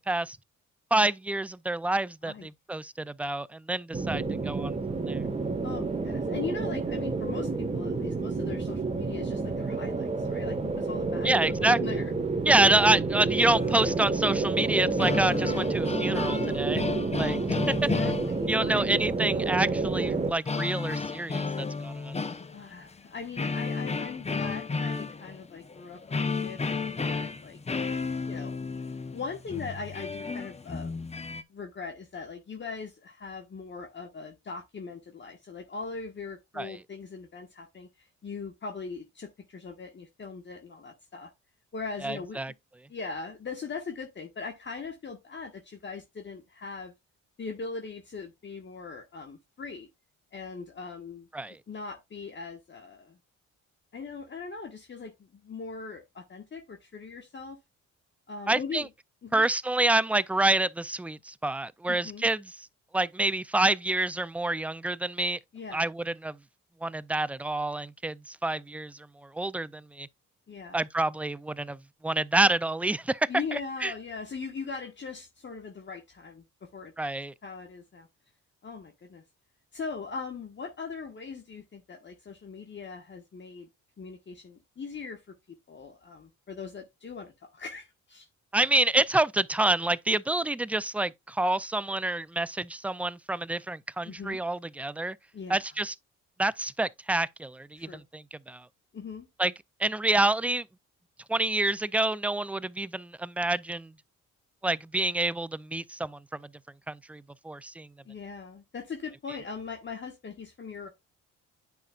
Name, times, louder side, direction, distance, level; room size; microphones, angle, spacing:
voice 1, 0.9-4.8 5.1-5.2 11.2-11.8 12.5-16.9 17.2-17.4 18.5-22.1 36.6-36.8 42.0-42.5 51.3-51.6 58.5-58.8 59.3-62.5 62.9-65.4 65.7-66.4 66.8-70.1 70.7-71.8 72.0-73.3 73.8-73.9 77.0-77.3 88.5-95.2 95.5-95.9 96.4-98.7 99.4-99.5 99.8-100.6 101.3-103.9 104.6-106.5 106.9-107.9, right 2 dB, 5° right, 0.3 m, -27 dB
sound 1, 3.9-20.3, right 3 dB, 20° right, 1.4 m, -29 dB
voice 2, 5.6-11.3 11.6-12.1 17.7-18.9 22.5-27.6 28.2-28.6 29.1-31.1 31.5-41.3 41.7-42.4 42.9-46.9 47.4-49.9 50.3-51.3 51.7-53.2 53.9-57.6 58.3-58.9 59.2-59.4 61.9-62.3 65.5-65.9 70.5-70.8 73.3-76.4 76.7-76.9 77.4-78.1 78.6-79.2 79.7-83.7 84.0-85.3 85.7-88.3 94.0-94.4 95.3-95.6 97.8-98.0 98.9-99.3 108.0-110.9, left 5 dB, 40° left, 1.4 m, -40 dB
sound 2, 13.4-14.5 14.8-18.8 20.4-23.0 23.3-31.4, left 4 dB, 20° left, 0.8 m, -33 dB
9.3 x 5.6 x 2.4 m
cardioid pair, 90°, 30 cm